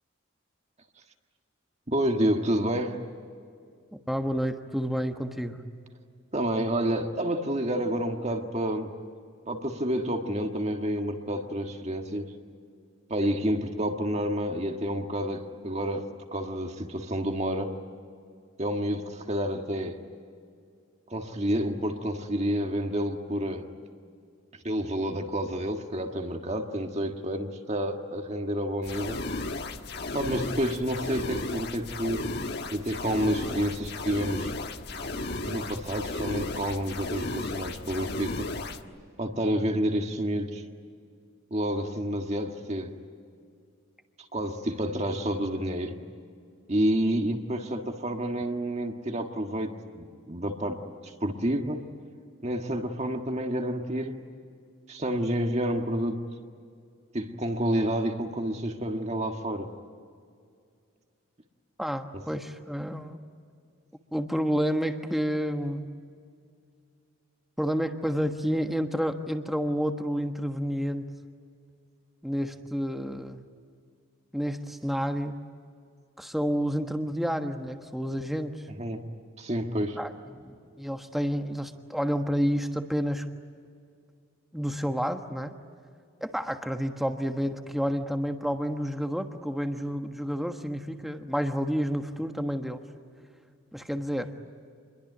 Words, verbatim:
Boas, Diogo, tudo bem? Olá, boa noite, tudo bem contigo? Também, olha, estava-te a ligar agora um bocado para, para, para saber a tua opinião. Também veio o mercado de transferências. Pá, e aqui em Portugal, por norma, e até um bocado agora por causa da situação do Mora, é um miúdo que se calhar até conseguiria, o Porto conseguiria vendê-lo por, eh, pelo valor da cláusula dele. Se calhar tem mercado, tem dezoito anos, está a render a bom nível. Pá, mas depois não sei o que é que, o que, é que até com algumas experiências que tivemos no passado, especialmente com alguns jogadores relacionados com o Benfica, ao estar a vender estes miúdos logo assim demasiado cedo, quase tipo atrás só do dinheiro, e, e depois de certa forma nem, nem tirar proveito da parte desportiva, nem de certa forma também garantir que estamos a enviar um produto tipo com qualidade e com condições para vingar lá fora. Ah, Não sei. pois, ah, o o problema é que o problema é que depois aqui entra, entra um outro interveniente neste, neste cenário, que são os intermediários, né? Que são os agentes. Uhum. Sim, pois. Ah, e eles têm, eles olham para isto apenas do seu lado, né? Epá, acredito, obviamente, que olhem também para o bem do jogador, porque o bem do jo- do jogador significa mais-valias no futuro também deles. Mas quer dizer.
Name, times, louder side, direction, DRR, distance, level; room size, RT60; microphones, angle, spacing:
voice 1, 1.9-3.0 6.3-9.0 9.5-12.3 13.1-17.8 18.6-20.0 21.1-23.7 24.6-29.2 30.1-32.2 32.7-34.5 35.4-38.5 39.2-40.6 41.5-43.0 44.3-46.0 46.7-51.8 52.4-54.2 54.9-56.2 57.1-59.7 62.1-62.2 78.7-79.1 79.4-80.0, equal, 30° right, 4 dB, 1.7 m, -29 dB
voice 2, 3.9-5.6 61.8-63.2 64.1-65.9 67.6-71.1 72.2-73.4 74.3-75.4 76.2-78.6 80.0-80.1 80.4-83.3 84.5-85.5 86.2-92.8 93.7-94.3, equal, ahead, 5 dB, 1.4 m, -30 dB
sound 1, 28.8-38.8, left 2 dB, 55° left, 1.4 m, -34 dB
27.5 x 22.0 x 9.3 m, 2.3 s
head